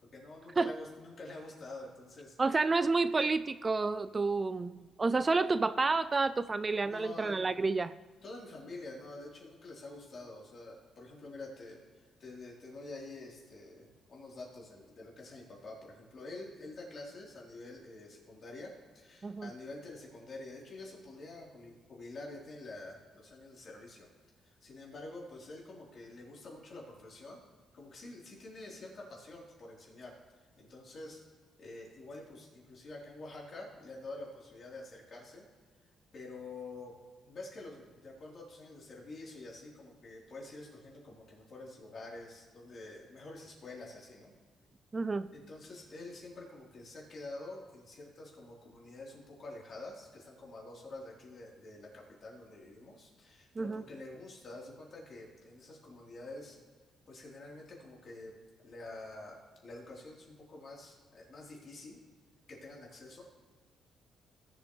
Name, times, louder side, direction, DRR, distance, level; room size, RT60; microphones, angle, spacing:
voice 1, 0.0-2.4 6.8-7.4 8.2-24.1 24.4-27.4 27.7-30.2 30.6-31.2 31.6-35.4 36.1-44.3 45.3-56.6 57.1-62.0 62.5-63.2, left 2 dB, 50° left, -3 dB, 3.7 m, -48 dB
voice 2, 2.4-7.9 19.2-19.5 44.9-45.3 53.6-53.8, right 3 dB, 30° right, 14 dB, 0.3 m, -30 dB
18.0 x 7.9 x 3.3 m, 1.5 s
cardioid pair, 90°, 0 cm